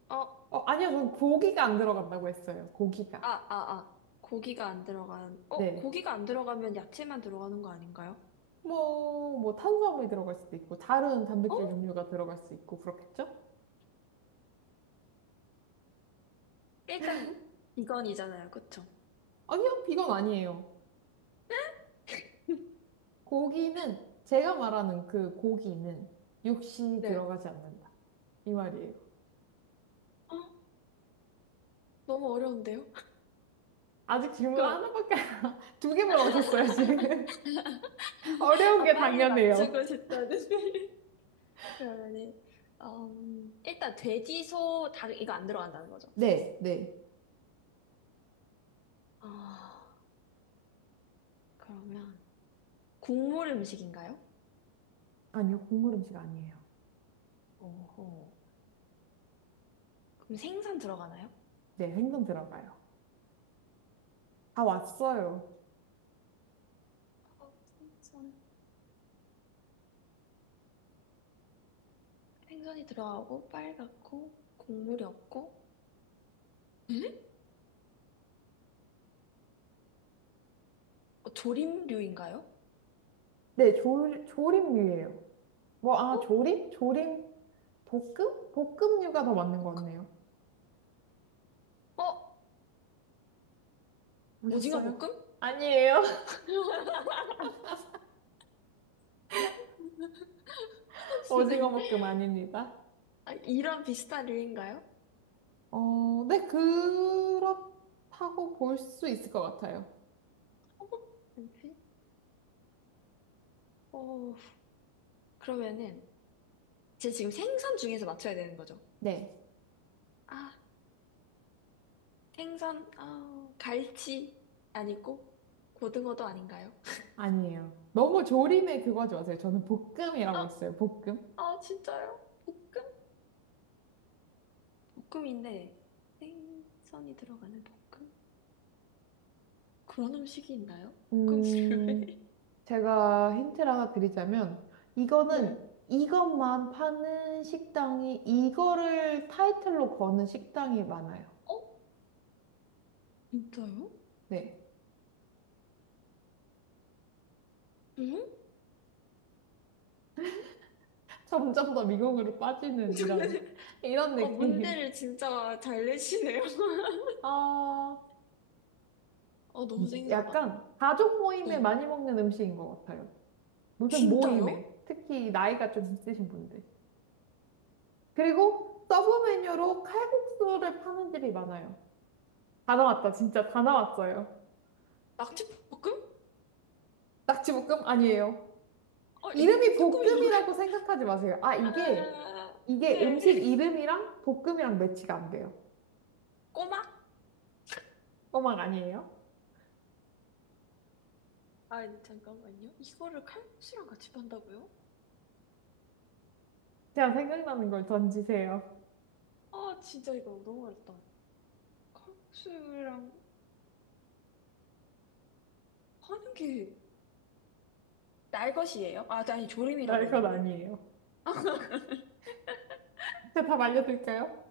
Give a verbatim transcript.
어, 어, 아니요, 전 고기가 안 들어간다고 했어요. 고기가. 아, 아, 아. 고기가 안 들어간, 어, 네. 고기가 안 들어가면 야채만 들어가는 거 아닌가요? 뭐, 뭐, 탄수화물이 들어갈 수도 있고, 다른 단백질 어? 종류가 들어갈 수 있고, 그렇겠죠? 일단, 비건이잖아요. 그쵸? 아니요, 비건 아니에요. 고기는, 제가 말하는 그 고기는 육신이 네. 들어가지 않는다. 이 말이에요. 어? 너무 어려운데요? 아직 질문 그, 하나밖에, 두 개 물어보셨어요, 지금. 어려운 아, 게 빨리 당연해요. 맞추고 싶다는. 그러면은, 음, 일단 돼지, 소, 닭, 이거 안 들어간다는 거죠. 네, 네. 아, 그러면, 국물 음식인가요? 아니요, 국물 음식 아니에요. 오호. 그럼 생선 들어가나요? 네, 생선 들어가요. 다 왔어요. 어, 생선. 생선이 들어가고, 빨갛고, 국물이 없고, 에? 어, 조림류인가요? 네, 조, 조림류예요. 뭐, 아, 어? 조림? 조림? 볶음? 볶음류가 더 맞는 것 같네요. 어? 오징어 보셨어요? 볶음? 아니에요. 오징어 볶음 아닙니다. 아, 이런 비슷한 류인가요? 어, 네, 그렇다고 볼 수 있을 것 같아요. 어? 뭐지? 어, 그러면은, 제 지금 생선 중에서 맞춰야 되는 거죠? 네. 아, 생선, 아, 갈치 아니고, 고등어도 아닌가요? 아니에요. 너무 조림에 그거 하지 마세요. 저는 볶음이라고 아, 했어요. 볶음. 아, 진짜요? 볶음? 볶음인데, 생선이 들어가는 볶음? 그런 음식이 있나요? 음, 볶음류에? 제가 힌트를 하나 드리자면, 네. 이거는 이것만 파는 식당이, 이거를 타이틀로 거는 식당이 많아요. 어? 진짜요? 네. 응? 점점 더 미궁으로 빠지는 이런, 이런 어, 느낌. 문제를 진짜 잘 내시네요. 아, 어, 너무 생소하다. 약간 가족 모임에 네. 많이 먹는 음식인 것 같아요. 무슨 진짜요? 모임에. 특히 나이가 좀 있으신 분들. 그리고 서브 메뉴로 칼국수를 파는 집이 많아요. 다 나왔다. 진짜 다 나왔어요. 낙지볶음? 낙지볶음 아니에요. 어, 이, 이름이 조금 이거. 볶음이라고 생각하지 마세요. 아, 이게, 아, 이게 네. 음식 이름이랑 볶음이랑 매치가 안 돼요. 꼬막? 꼬막 아니에요? 아, 잠깐만요. 이거를 칼국수랑 같이 판다고요? 제가 생각나는 걸 던지세요. 아, 진짜 이거 너무 어렵다. 칼국수랑 하는 게 날 것이에요? 아, 아니, 나 조림이라고 이건 했는데. 아니에요. 제가 답 알려드릴까요?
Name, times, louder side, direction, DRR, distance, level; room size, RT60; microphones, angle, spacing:
voice 1, 0.5-3.2 5.6-5.8 8.6-12.4 12.7-13.3 17.0-17.3 19.5-20.6 23.3-24.0 24.3-26.1 26.4-27.8 28.5-28.9 34.1-37.3 38.2-39.7 41.6-41.8 46.2-46.9 55.3-56.6 61.8-62.7 64.6-65.4 83.6-85.1 85.8-87.2 87.9-90.1 94.4-94.9 95.4-96.4 97.4-97.8 99.3-99.5 100.9-102.7 105.7-107.6 108.1-109.8 119.0-119.3 127.2-131.2 141.1-142.1 142.7-144.6 145.0-145.5 145.9-151.3 154.3-154.5 160.2-160.5 161.1-163.3 163.8-164.7 167.2-168.0 169.8-173.1 173.8-174.6 175.1-176.6 178.2-178.6 178.9-181.8 182.7-184.3 187.3-188.4 189.3-192.1 192.7-195.5 198.3-199.0 207.0-208.7 219.8-220.8 223.4-224.3, right 10 dB, 75° right, 8 dB, 2.2 m, -29 dB
voice 2, 3.2-3.8 4.2-8.2 11.5-11.8 16.9-17.3 17.8-18.9 21.5-21.7 22.1-22.6 23.8-23.9 27.0-27.2 30.3-30.5 32.1-33.0 34.6-34.8 36.1-40.9 41.8-42.3 42.8-46.1 49.2-50.0 51.6-52.2 53.0-54.2 57.6-58.3 60.3-61.3 67.4-67.5 67.8-68.3 72.5-74.3 74.7-75.5 76.9-77.1 81.4-82.4 86.1-86.2 92.0-92.2 94.5-95.2 96.3-97.5 99.8-100.8 101.1-102.1 103.3-104.8 110.8-111.0 111.4-111.7 113.9-114.5 115.4-116.0 117.0-118.8 120.3-120.6 122.4-124.3 124.7-125.2 125.8-127.1 130.3-130.5 131.4-132.2 132.7-132.9 135.1-135.7 136.2-136.7 136.9-137.6 137.9-138.1 139.9-140.9 141.3-142.0 145.3-145.6 151.5-151.6 153.3-153.9 158.0-158.3 162.9-163.7 164.2-167.2 169.5-170.3 171.5-171.6 173.9-174.6 185.2-186.0 189.2-189.6 189.9-190.4 191.6-192.6 192.9-193.4 196.5-196.9 197.7-197.8 201.7-204.7 209.5-211.0 212.0-213.1 216.0-216.7 218.3-220.4 221.3-223.2, left 11 dB, 80° left, 13 dB, 2.5 m, -37 dB
25.0 x 10.5 x 3.8 m, 0.73 s
omnidirectional pair, 4.8 m